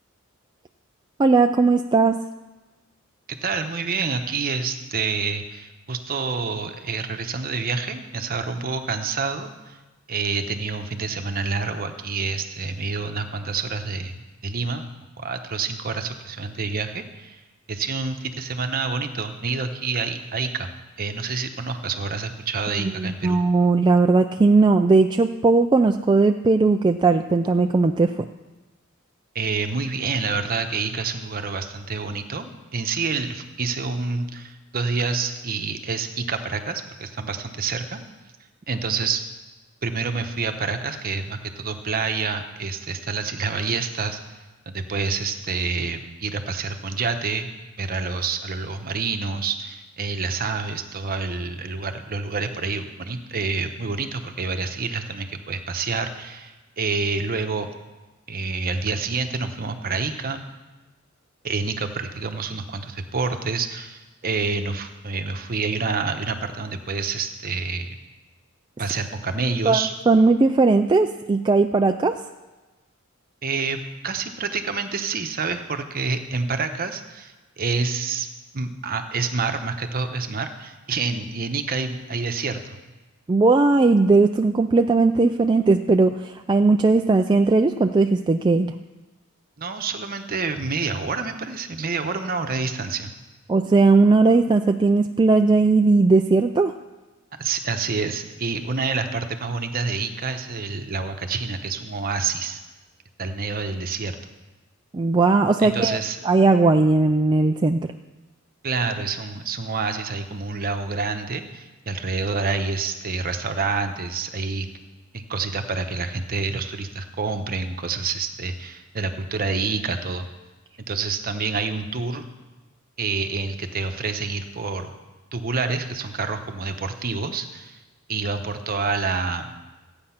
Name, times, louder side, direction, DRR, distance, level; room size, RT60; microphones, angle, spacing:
voice 1, 1.2-2.1 22.8-28.1 69.7-72.1 83.3-88.7 93.5-96.7 104.9-106.0 106.2-107.9, right 3 dB, 20° right, 5 dB, 0.4 m, -18 dB
voice 2, 3.4-9.8 10.1-14.8 15.2-17.4 17.7-20.7 21.0-23.4 29.3-38.0 38.7-39.2 39.8-44.2 44.7-47.5 47.8-57.7 58.3-60.4 61.4-68.0 68.8-69.9 73.4-78.3 78.5-82.8 89.6-93.1 97.4-102.6 103.2-104.2 105.6-106.2 108.6-114.7 115.1-120.3 120.9-122.2 123.0-124.9 125.3-127.8 128.1-129.5, right 4 dB, 45° right, 7 dB, 1.0 m, -28 dB
14.5 x 8.8 x 5.8 m, 1.2 s
head